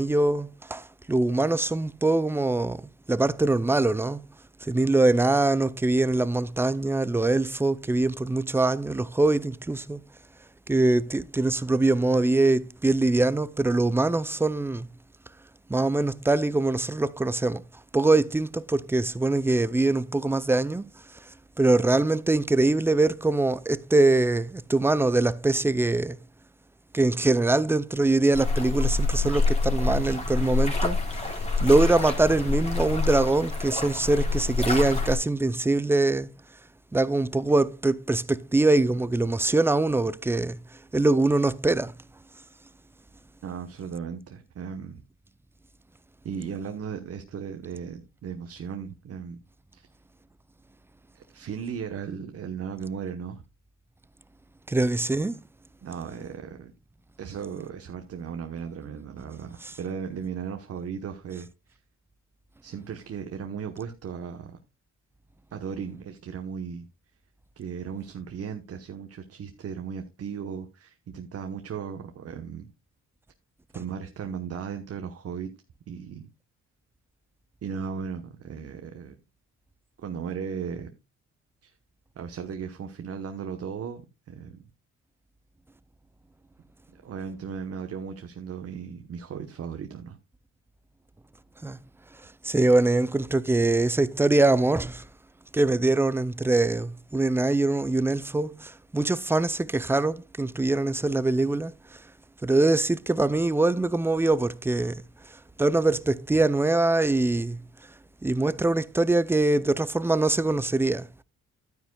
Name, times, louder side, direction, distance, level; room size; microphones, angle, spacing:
voice 1, 0.0-2.8 3.1-4.2 4.6-10.0 10.7-14.9 15.7-17.6 17.9-20.9 21.6-26.2 26.9-36.3 36.9-40.6 40.9-41.9 54.7-55.4 91.6-91.8 92.4-95.0 95.5-101.7 102.4-105.0 105.6-107.6 108.2-111.1, right 2 dB, 10° right, 0.5 m, -23 dB
sound 1, 28.3-35.2, left 3 dB, 20° left, 3.2 m, -26 dB
voice 2, 43.4-45.0 46.2-49.4 49.7-49.9 51.1-53.4 55.8-56.7 57.2-61.8 62.6-64.6 65.5-66.9 67.6-72.7 73.7-75.5 75.9-76.3 77.6-79.2 80.0-80.9 81.6-81.7 82.2-84.6 87.0-90.2, right 7 dB, 55° right, 1.1 m, -36 dB
12.0 x 9.5 x 2.3 m
cardioid pair, 90°, 30 cm